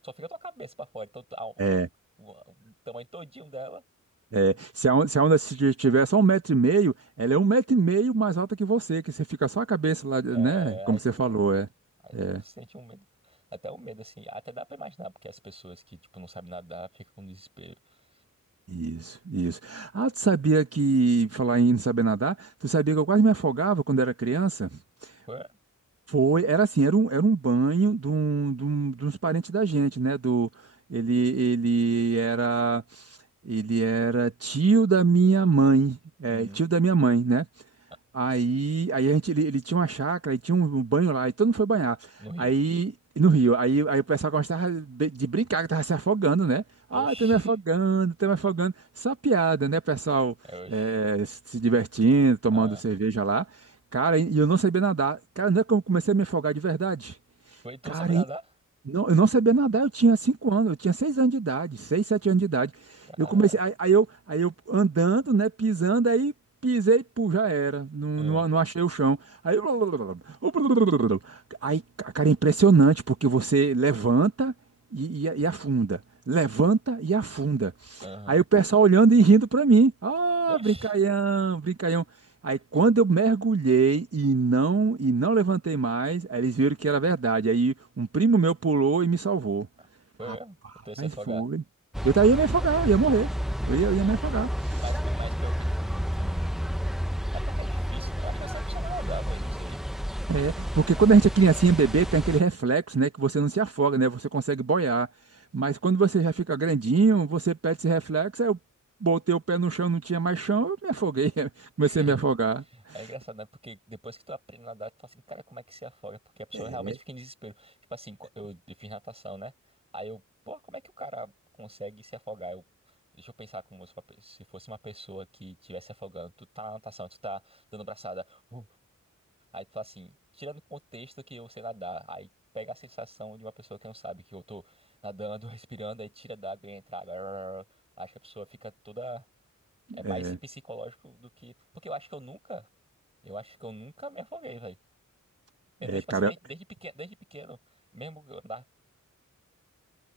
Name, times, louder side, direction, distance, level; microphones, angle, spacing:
voice 1, 0.0-1.7 2.2-3.8 4.5-4.6 10.3-11.4 12.0-18.2 25.3-25.6 36.3-36.6 42.2-42.6 46.9-47.5 50.5-51.0 52.5-52.8 57.6-58.4 63.1-63.6 68.2-68.4 78.0-78.4 80.5-81.0 90.2-90.6 90.8-91.5 94.7-96.5 97.3-99.8 111.8-112.2 112.7-119.5 119.9-121.3 121.6-122.6 123.2-128.7 129.5-132.3 132.5-137.6 138.0-139.2 140.0-141.5 141.8-142.7 143.2-144.8 145.8-147.6 147.9-148.7, right 1 dB, 20° right, 7.7 m, -41 dB
voice 2, 4.3-11.7 12.1-12.4 18.7-25.2 26.1-33.2 33.4-37.5 38.1-46.6 46.9-50.3 50.7-57.2 57.5-58.2 58.9-66.3 66.6-74.5 74.9-76.0 76.3-82.0 82.4-89.7 90.3-90.4 91.0-91.6 92.0-93.3 93.7-94.9 100.3-108.6 109.0-112.9 116.8-116.9 140.0-140.4 145.8-146.3, right 4 dB, 50° right, 1.2 m, -23 dB
sound 1, 91.9-102.4, equal, ahead, 1.2 m, -30 dB
wide cardioid pair, 65°, 32 cm